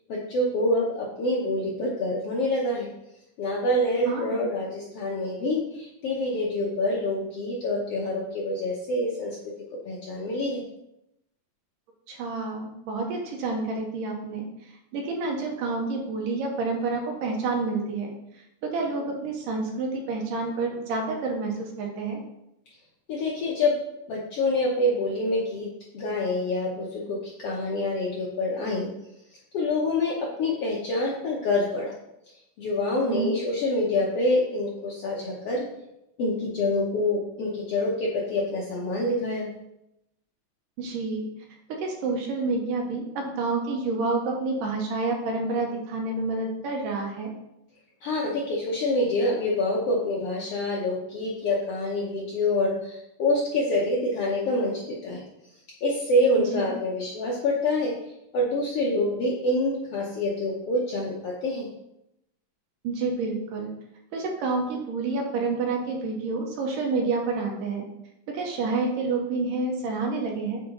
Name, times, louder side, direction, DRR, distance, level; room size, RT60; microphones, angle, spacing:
voice 1, 0.1-2.9 3.4-9.4 9.8-10.6 23.1-23.8 24.1-25.7 25.9-28.9 29.5-31.9 32.6-35.6 36.2-39.5 48.0-55.2 55.8-57.9 58.3-61.7, left 1 dB, 85° left, -4 dB, 1.3 m, -26 dB
voice 2, 4.0-4.4 12.1-14.5 14.9-18.1 18.6-22.2 33.1-33.3 40.8-41.3 41.8-47.3 56.6-56.7 62.8-63.7 64.1-67.9 68.3-70.6, right 3 dB, 75° right, 1 dB, 2.5 m, -28 dB
8.2 x 3.9 x 4.1 m, 0.85 s
omnidirectional pair, 4.0 m